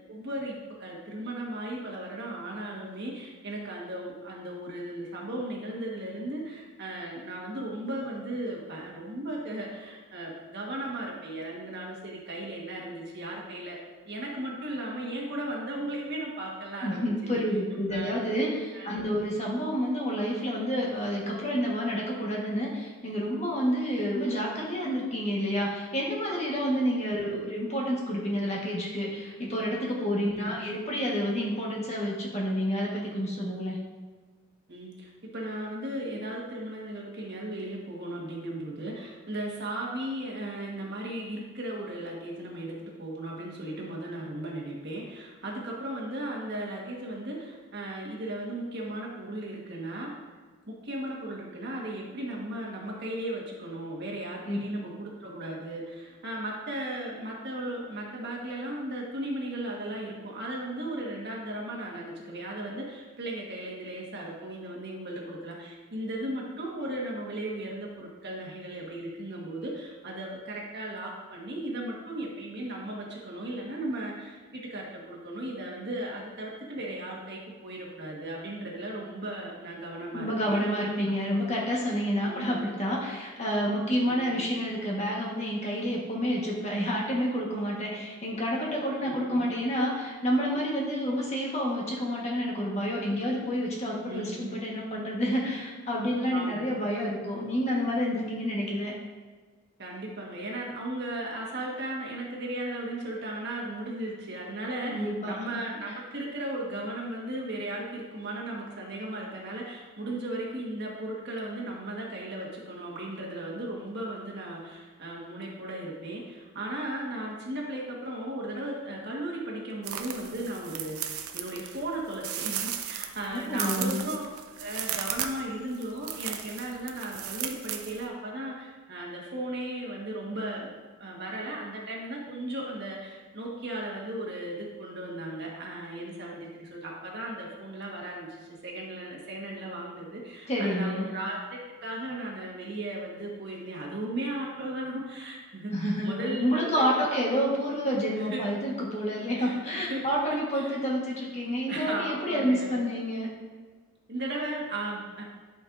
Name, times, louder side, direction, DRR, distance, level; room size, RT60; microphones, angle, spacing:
voice 1, 0.1-13.8 14.0-17.4 17.9-18.3 18.7-19.1 27.2-27.5 30.4-30.7 34.7-50.1 50.8-80.6 82.3-82.6 84.1-84.4 89.0-89.5 94.1-94.5 96.3-96.8 99.8-130.7 131.0-146.9 147.1-147.4 148.1-148.4 149.3-150.8 151.7-152.9 154.1-155.2, right 1 dB, 50° right, -3 dB, 1.4 m, -36 dB
voice 2, 16.8-33.8 54.4-54.6 80.1-98.9 104.8-105.6 123.3-124.0 140.5-141.1 145.7-153.3, equal, 30° left, -3 dB, 1.3 m, -29 dB
sound 1, 119.8-128.0, right 9 dB, 75° right, 0.6 m, -36 dB
11.0 x 5.4 x 2.6 m, 1.4 s
head